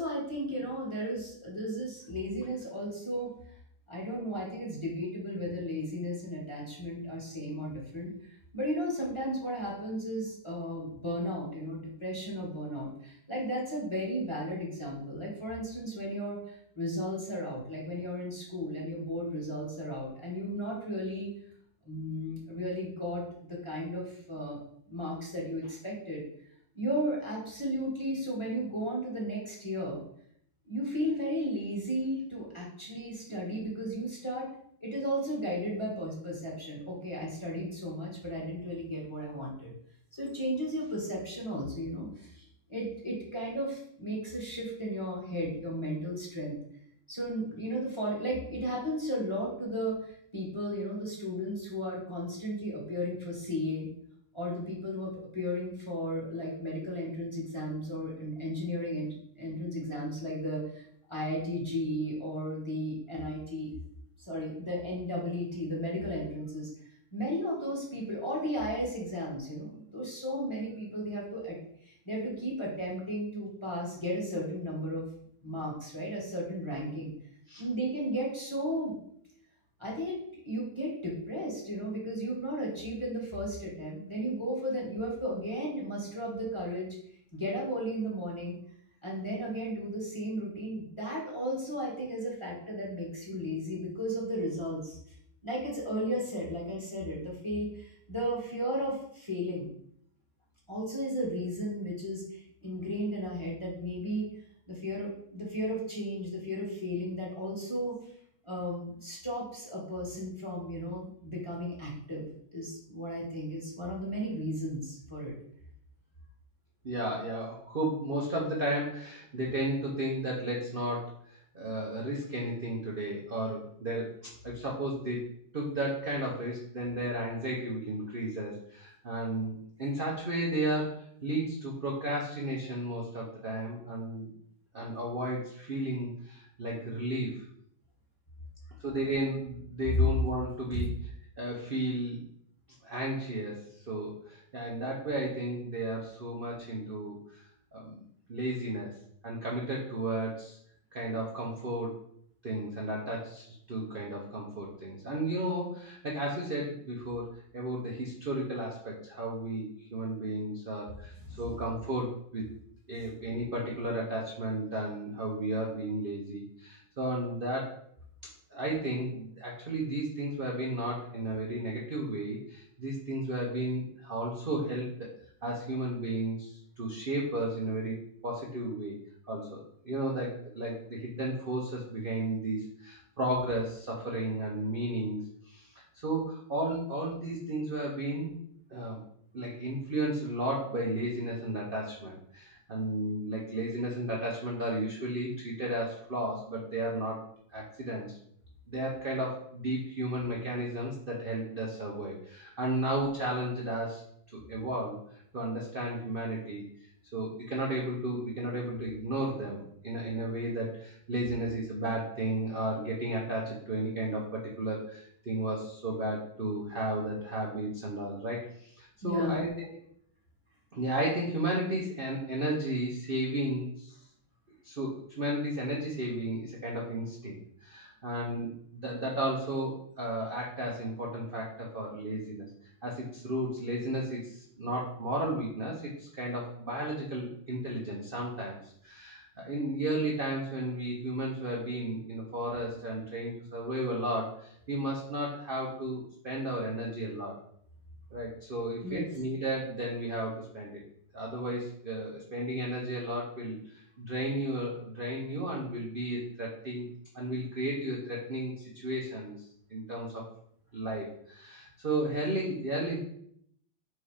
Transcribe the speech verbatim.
So I think, you know, there is there's this laziness also. I don't know. I think it's debatable whether laziness and attachment are same or different. But you know, sometimes what happens is uh, burnout. You know, depression or burnout. Like that's a very valid example. Like for instance, when your results are out, like when you're in school and your board results are out, and you've not really um, really got the kind of uh, marks that you expected, you're absolutely, so when you go on to the next year, you feel very lazy to actually study because you start, it is also guided by pers- perception. Okay, I studied so much but I didn't really get what I wanted, so it changes your perception also, you know. It it kind of makes a shift in your head, your mental strength. So you know, the fall, like it happens a lot to the people, you know, the students who are constantly appearing for ca, or the people who are appearing for like medical entrance exams or in engineering ent- entrance exams like the I I T G or the N I T, sorry, the N E E T, the medical entrances. Many of those people, or the I A S exams, you know, there's so many people, they have to at- they have to keep attempting to pass, get a certain number of marks, right, a certain ranking. They can get so, I think it, you get depressed, you know, because you've not achieved in the first attempt. Then you go for the, you have to again muster up the courage, get up early in the morning, and then again do the same routine. That also, I think, is a factor that makes you lazy because of the results. Like it's earlier said, like I said it, the fail, the fear of failing also is a reason which is ingrained in our head, that maybe the fear the fear of change, the fear of failing, that also um, stops a person from, you know, becoming active, is what I think is one of the many reasons for it. Yeah, yeah, who most of the time they tend to think that let's not uh, risk anything today, or there if suppose they took that kind of risk, then their anxiety will increases, and in such way they are leads to procrastination most of the time, and and avoids feeling like relief. So they didn't they don't want to be uh, feel anxious. So yeah, in that way I think they are so much into um, laziness and committed towards kind of comfort things and attached to kind of comfort things. And you know, like as you said before about the historical aspects, how we human beings are so comfort with a, any particular attachment, and how we are being lazy. So on that, I think actually these things were been not in a very negative way. These things were been also helped as human beings to shape us in a very positive way. Also, you know, like like the hidden forces behind these progress, suffering, and meanings. So all all these things were been um, like influenced a lot by laziness and attachment. And like laziness and attachment are usually treated as flaws, but they are not accidents. They are kind of deep human mechanisms that helped us survive, and now challenged us to evolve, to understand humanity. So we cannot able to we cannot able to ignore them in a, in a way that laziness is a bad thing, or getting attached to any kind of particular thing was so bad to have that habits and all, right? So Yeah. I think, yeah, I think humanity's en- energy savings, so humanity's energy saving is a kind of instinct, and that, that also uh, act as important factor for laziness. As its roots, laziness is not moral weakness, it's kind of biological intelligence sometimes. Uh, in early times when we humans were been in the forest and trained to survive a lot, we must not have to spend our energy a lot, right? So if it Yes. needed, then we have to spend it. Otherwise, uh, spending energy a lot will drain you uh, drain you and will be threatening, and will create you threatening situations in terms of life. So early early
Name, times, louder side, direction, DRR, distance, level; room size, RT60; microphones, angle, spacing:
voice 1, 0.0-3.3 3.9-8.1 8.5-21.3 21.8-23.2 23.5-24.6 24.9-26.2 26.7-30.0 30.6-34.5 34.8-39.7 40.1-42.4 42.7-46.6 47.1-50.0 50.3-53.9 54.3-59.1 59.4-60.8 61.1-63.7 64.2-66.7 67.1-71.5 71.8-75.0 75.4-77.1 77.6-79.0 79.8-86.9 87.3-88.6 89.0-95.0 95.4-99.7 100.7-104.3 104.7-108.0 108.4-115.3 140.7-140.8 161.3-161.4 219.0-219.3 248.8-249.0, equal, 15° left, -4 dB, 1.6 m, -35 dB
voice 2, 116.8-125.2 125.5-134.3 134.7-137.4 138.8-142.2 142.8-147.4 147.7-148.0 148.3-148.9 149.2-150.6 150.9-152.0 152.4-162.4 162.9-167.8 168.5-175.1 175.4-178.0 178.2-178.9 179.3-188.3 188.7-189.0 189.3-197.2 197.5-198.2 198.7-204.0 204.3-205.0 205.3-206.6 207.1-219.7 220.7-223.9 224.6-227.4 227.6-232.4 232.8-247.4 248.1-250.8 251.1-256.9 257.1-260.2 260.7-263.0, right 1 dB, 40° right, -3 dB, 0.8 m, -34 dB
4.7 x 4.3 x 4.9 m, 0.67 s
omnidirectional pair, 2.2 m